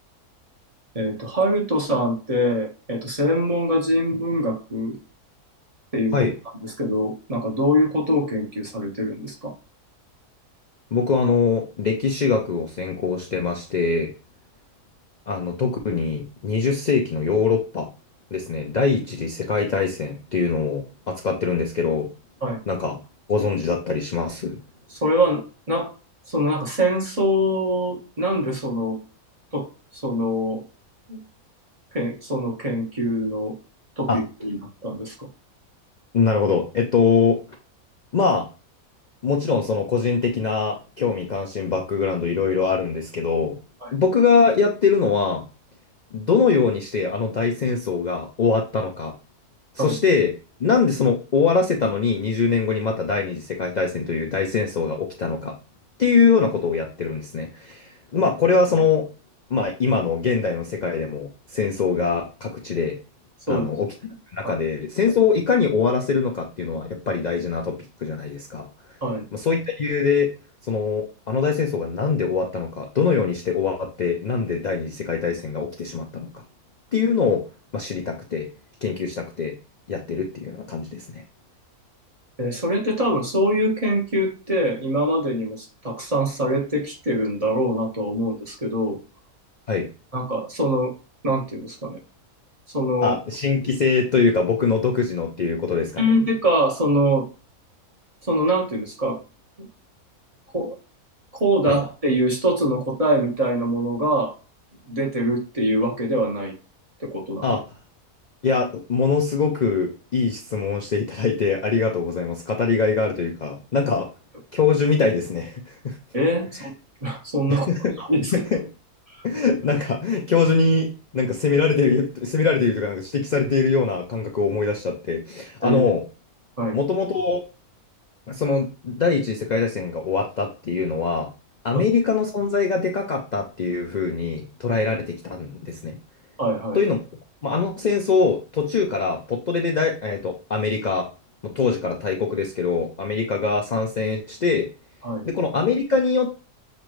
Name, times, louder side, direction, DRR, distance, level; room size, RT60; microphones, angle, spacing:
voice 1, 0.9-5.0 5.9-6.3 6.6-9.5 22.4-22.6 24.9-25.4 25.7-25.9 26.3-29.0 29.5-29.7 29.9-30.6 31.1-31.2 31.9-33.5 34.0-35.3 43.8-43.9 49.8-50.0 58.2-58.3 63.5-63.7 64.4-64.5 69.0-69.2 82.4-89.0 90.1-90.9 91.2-92.0 92.7-93.2 96.0-97.2 98.3-99.2 99.6-99.7 100.5-100.7 101.3-104.3 104.9-106.5 107.0-107.5 116.1-116.7 117.0-117.7 118.0-118.5 119.1-119.2 125.6-125.8 126.6-126.8 136.4-136.8 145.0-145.3, equal, 25° right, -1 dB, 1.2 m, -23 dB
voice 2, 10.9-14.1 15.3-17.9 18.3-22.1 22.7-23.0 23.3-24.6 34.1-34.2 36.1-37.4 38.1-38.4 39.2-43.6 43.9-45.4 46.1-49.1 49.8-50.3 50.6-55.5 56.0-59.1 59.5-63.0 63.5-63.9 64.3-68.7 69.3-70.3 70.7-76.3 76.9-77.5 77.7-78.5 78.8-79.6 79.9-81.2 89.7-89.9 93.0-96.0 101.7-101.8 107.4-107.6 108.4-114.1 114.5-116.0 117.5-117.9 118.3-118.6 119.2-126.0 126.7-127.4 128.3-131.3 131.6-135.9 136.7-137.0 137.4-141.1 141.4-144.7 145.2-146.3, left 5 dB, 70° left, 2 dB, 0.4 m, -23 dB
6.6 x 2.6 x 3.1 m, 0.33 s
omnidirectional pair, 1.6 m